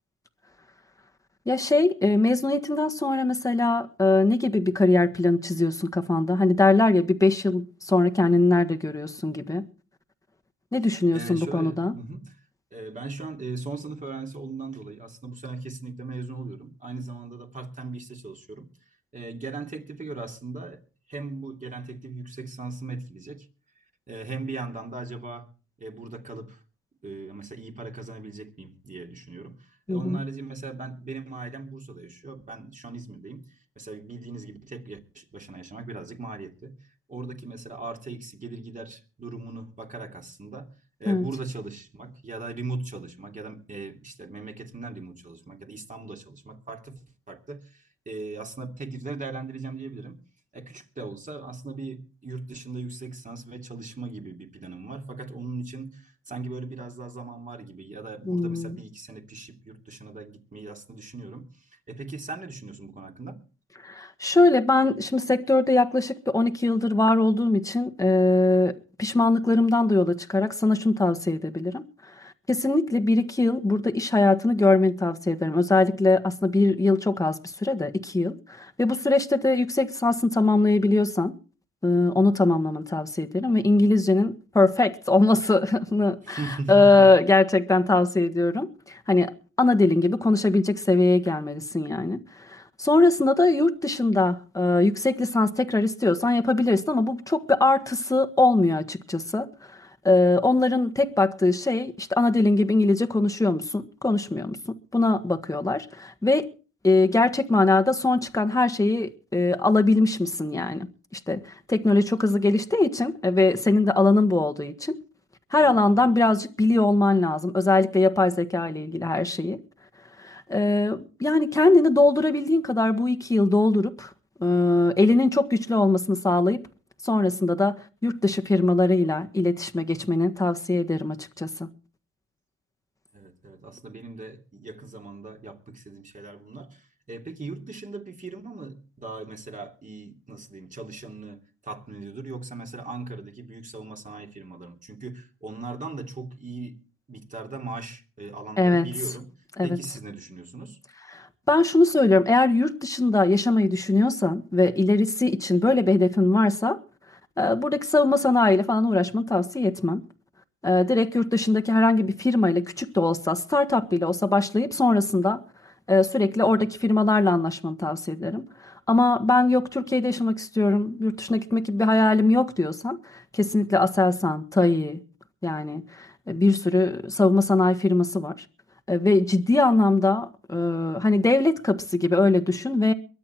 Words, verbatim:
Ya, şey, eee, mezuniyetinden sonra mesela, eee, ne gibi bir kariyer planı çiziyorsun kafanda? Hani, derler ya, bir beş yıl sonra kendini nerede görüyorsun gibi. Ne Eee, düşünüyorsun bu şöyle, hı konuda? hı, eee, ben şu an, eee, son sınıf öğrencisi olduğumdan dolayı aslında bu sene kesinlikle mezun oluyorum. Aynı zamanda da part-time bir işte çalışıyorum. Eee, gelen teklife göre aslında hem bu gelen teklif yüksek lisansımı etkileyecek, eee, hem bir yandan da acaba, eee, burada kalıp, eee, mesela iyi para kazanabilecek miyim diye düşünüyorum. Hı E, onun hı. harici mesela ben benim ailem Bursa'da yaşıyor. Ben şu an İzmir'deyim. Mesela bildiğiniz gibi tek yaş başına yaşamak birazcık maliyetli. Oradaki mesela artı eksi gelir gider durumunu bakarak aslında e, Evet. burada çalışmak ya da remote çalışmak ya da e, işte memleketimden remote çalışmak ya da İstanbul'da çalışmak farklı farklı e, aslında teklifleri değerlendireceğim diyebilirim. E, küçük de olsa aslında bir yurt dışında yüksek lisans ve çalışma gibi bir planım var. Fakat onun için sanki böyle biraz daha zaman var gibi ya da burada mesela bir Hımm. iki sene pişip yurt dışına da gitmeyi aslında düşünüyorum. E, peki sen ne düşünüyorsun bu konu hakkında? Şöyle, ben şimdi sektörde yaklaşık bir on iki yıldır var olduğum için, eee, pişmanlıklarımdan da yola çıkarak sana şunu tavsiye edebilirim. Kesinlikle bir iki yıl burada iş hayatını görmeni tavsiye ederim. Özellikle aslında bir yıl çok az bir süre de iki yıl ve bu süreçte de yüksek lisansını tamamlayabiliyorsan, ııı, onu tamamlamanı tavsiye ederim ve İngilizcenin perfect olmasını, eee, gerçekten tavsiye ediyorum. Hani, ana dilin gibi konuşabilecek seviyeye gelmelisin yani. Sonrasında da yurt dışında e, yüksek lisans tekrar istiyorsan yapabilirsin ama bu çok bir artısı olmuyor açıkçası. E, onların tek baktığı şey işte ana dilin gibi İngilizce konuşuyor musun, konuşmuyor musun? Buna bakıyorlar ve e, gerçek manada son çıkan her şeyi e, alabilmiş misin yani? İşte teknoloji çok hızlı geliştiği için e, ve senin de alanın bu olduğu için her alandan birazcık biliyor olman lazım. Özellikle yapay zeka ile ilgili her şeyi. Ee, yani kendini doldurabildiğin kadar bu iki yıl doldurup e, elinin çok güçlü olmasını sağlayıp sonrasında da yurt dışı firmalarıyla iletişime geçmeni tavsiye ederim açıkçası. Evet, evet. Aslında benim de yakın zamanda yapmak istediğim şeyler bunlar. E, peki yurt dışında bir firma mı daha mesela iyi, nasıl diyeyim, çalışanını tatmin ediyordur, yoksa mesela Ankara'daki büyük savunma sanayi firmaları mı? Çünkü onlardan da çok iyi miktarda maaş e, alanlarını Evet, biliyorum. Peki evet. siz ne düşünüyorsunuz? Ben şunu söylüyorum, eğer yurt dışında yaşamayı düşünüyorsan ve ilerisi için böyle bir hedefin varsa e, buradaki savunma sanayiyle falan uğraşmanı tavsiye etmem. E, direkt yurt dışındaki herhangi bir firmayla küçük de olsa, startup bile olsa başlayıp sonrasında e, sürekli oradaki firmalarla anlaşmanı tavsiye ederim. Ama ben yok Türkiye'de yaşamak istiyorum, yurt dışına gitmek gibi bir hayalim yok diyorsan kesinlikle Aselsan, T A İ yani e, bir sürü savunma sanayi firması var. E, ve ciddi anlamda e, hani devlet kapısı gibi öyle düşün ve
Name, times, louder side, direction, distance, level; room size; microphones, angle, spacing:
voice 1, 1.5-9.7 10.7-11.9 29.9-30.2 41.1-41.3 58.3-58.8 63.8-68.7 69.0-71.8 72.2-81.3 81.8-89.3 89.6-92.2 92.5-99.5 100.0-104.6 104.9-106.5 106.8-110.9 111.3-111.4 111.7-115.0 115.5-119.6 120.2-124.1 124.4-126.6 127.0-131.7 148.6-148.9 149.6-149.8 151.1-156.8 157.4-160.0 160.6-165.4 165.9-175.0 175.4-178.3 178.9-182.9, left 2 dB, 10° left, 1.6 m, -21 dB
voice 2, 10.8-12.4 12.7-18.7 19.1-20.8 21.1-23.5 24.1-25.5 25.8-26.6 27.0-33.4 33.8-40.7 41.0-50.2 50.5-63.4 86.2-87.1 115.6-116.0 133.1-146.8 147.1-149.3 149.6-150.8, right 3 dB, 25° right, 2.9 m, -38 dB
23.0 x 8.9 x 4.5 m
cardioid pair, 90°, 30 cm